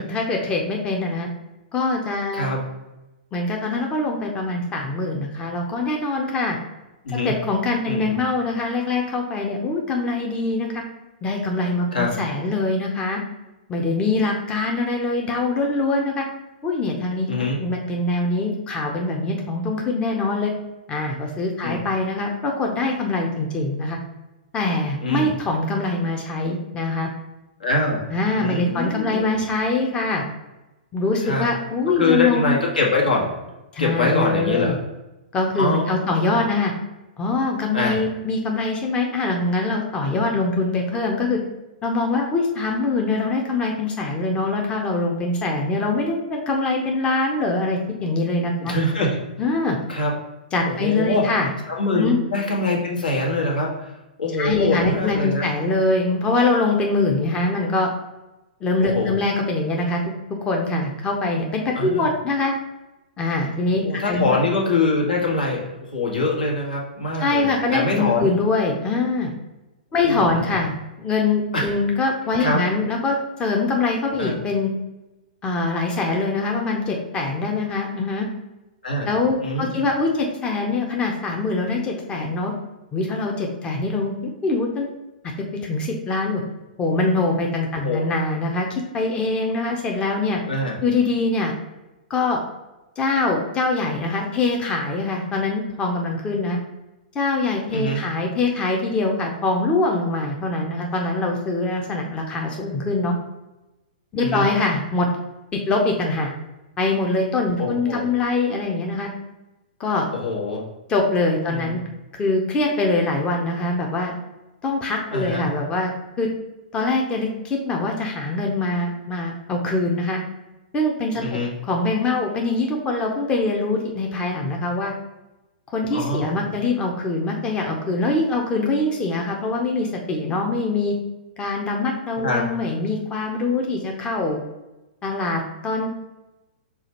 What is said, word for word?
ถ้าเกิดเทรดไม่เป็นอะนะก็จะครับเหมือนกับตอนนั้นเราก็ลงไปประมาณสามหมื่นนะคะแล้วก็แน่นอนค่ะสอือฮึเต็ปของการเป็อืน ม Mammal นะคะแรกๆเข้าไปเนี่ยอุ๊ยกำไรดีนะคะได้กำไรมาเป็นแสครับนเลยนะคะไม่ได้มีหลักการอะไรเลยเดาล้วนๆนะคะอุ๊ยเนี่ยทางนี้ถ้าอือฮึมันเป็นแนวนี้ข่าวเป็นแบบนี้ทองต้องขึ้นแน่นอนเลยอาก็ซื้ออืขายไปมนะคะปรากฏได้กำไรจริงๆนะคะแต่อืมไม่ถอนกำไรมาใช้นะคะ อ้าวอาอืไม่ได้ถอนกำไรมมาใช้ค่ะรู้สึครับกว่าอุ๊ก็คือได้ยจะลงกำไรก็เก็บไว้ก่อนใช่เก็บไว้ก่อนอย่างงี้เหรอเลยก็คืออ๋อเหมือนเอาต่อยอดน่ะค่ะอ๋อกำไรอามีกำไรใช่ไหมอางั้นเราต่อยอดลงทุนไปเพิ่มก็คือเรามองว่าอุ๊ยสามหมื่นเนี่ยเราได้กำไรเป็นแสนเลยเนาะแล้วถ้าเราลงเป็นแสนเนี่ยเราไม่ได้เป็นกำไรเป็นล้านเหรออะไรคิดอย่างงี้เลยนะคะอาครับจัดไปโอ้โฮเลยค่ะอือสามหมื่นฮึ ได้กำไรเป็นแสนเลยเหรอครับโอ้โฮใช่โหดค่ะได้กำไรเป็นแสมากเลยครับนเลยเพราะว่าเราลงเป็นหมื่นไงคะมันก็เริ่มเริ่มโอ้โฮเริ่มแรกก็เป็นอย่างเงี้ยนะคะทุกทุกคนค่ะเข้าไปเนี่ยเป็นแบบนี้หมดอานะคะอาทีนี้โอ้ถ้าถอนอะไรที่นี่ก็คือได้กำไรโอ้โฮเยอะเลยนะครับมากใช่เลยแต่ค่ะก็ได้ไม่ถอนทุนคืนด้วยอาไม่ถอืมอนค่ะเงินทุนก็ไว้อย่างงั้นครับแล้วก็เสริมกำไรเข้าไปอีกอาเป็นอ่าหลายแสนเลยนะคะประมาณเจ็ดแสนได้ไหมคะอะฮะ อาแล้วอืมก็คิดว่าอุ๊ยเจ็ดแสนเนี่ยขนาดสามหมื่นเราได้เจ็ดแสนเนาะอุ๊ยถ้าเราเจ็ดแสนนี่เราอือไม่รู้ตั้งอาจจะไปถึงสิบล้านอยู่โอ้โฮมโนไปต่างโอ้โฮๆนานานะคะคิดไปเองนะคะเสร็จแล้วเนี่ยอาอยู่ดีๆเนี่ยก็เจ้าเจ้าใหญ่นะคะเทขายค่ะตอนนั้นทองกำลังขึ้นนะเจ้าใหญ่เทอือฮึขายเทขายทีเดียวค่ะทองร่วงลงมาเท่านั้นนะคะตอนนั้นเราซื้อลักษณะราคาสูงขึ้นเนาะ เรียอือฮึบร้อยค่ะหมดติดลบอีกต่างหากไปหมดเลยต้นทุนโอ้โฮกำไรอะไรอย่างเงี้ยนะคะก็โอ้โฮจบเลยตอนนั้นอืมคือเครียดไปเลยหลายวันนะคะแบบว่าต้องพักไปเลยอะฮะค่ะแบบว่าคือตอนแรกจะริคิดแบบว่าจะหาเงินมามาเอาคืนนะคะซึ่งเป็นสเต็ปอือฮึของแมงเม่าเป็นอย่างงี้ทุกคนเราเพิ่งไปเรียนรู้ทีในภายหลังนะคะว่าคนที่อ๋อเสียมักจะรีบเอาคืนมักจะอยากเอาคืนแล้วยิ่งเอาคืนก็ยิ่งเสียค่ะเพราะว่าไม่มีสติเนาะไม่มีการระมัดระวังครับไม่มีความรู้ที่จะเข้าตลาดตอน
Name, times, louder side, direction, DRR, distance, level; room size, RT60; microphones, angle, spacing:
voice 1, 0.1-1.3 1.7-2.5 3.3-6.6 7.1-10.8 11.2-13.2 13.7-16.3 16.6-17.3 17.6-20.5 20.9-24.0 24.5-27.1 28.1-30.2 30.9-32.6 33.7-34.8 35.3-36.7 37.2-41.4 41.8-48.7 49.4-49.8 50.5-51.5 51.9-52.2 54.4-57.9 58.6-60.0 60.4-62.5 63.2-64.4 67.2-69.3 69.9-74.7 75.4-78.3 79.1-82.5 82.9-84.1 84.4-84.9 85.6-86.4 86.8-88.7 88.9-90.4 90.8-91.5 92.1-92.4 93.0-96.6 97.1-103.1 104.1-105.1 105.5-106.3 106.8-109.1 109.8-110.1 110.9-111.8 112.2-114.2 114.6-116.3 116.7-120.2 120.7-121.4 121.6-124.9 125.7-131.0 131.4-134.4 135.0-135.9, left 3 dB, 20° left, 1 dB, 0.6 m, -23 dB
voice 2, 17.3-17.6 21.6-21.8 25.0-25.3 27.6-28.0 28.3-29.3 31.2-31.5 32.0-33.3 33.8-34.8 35.5-36.2 37.7-38.0 48.6-49.2 49.9-50.1 50.6-51.3 51.7-53.9 54.2-55.5 58.9-59.1 61.7-62.1 63.8-68.3 70.0-70.5 71.5-71.7 72.4-72.6 74.2-74.4 78.8-79.1 79.4-79.8 87.8-88.0 90.5-90.8 97.7-98.0 104.2-104.5 107.6-108.1 110.1-110.6 111.5-111.8 115.1-115.5 121.2-121.5 125.9-126.5 132.2-132.4, left 2 dB, 75° left, -2 dB, 1.4 m, -23 dB
4.8 x 2.4 x 4.2 m, 1.0 s
hypercardioid pair, 115°, 5 cm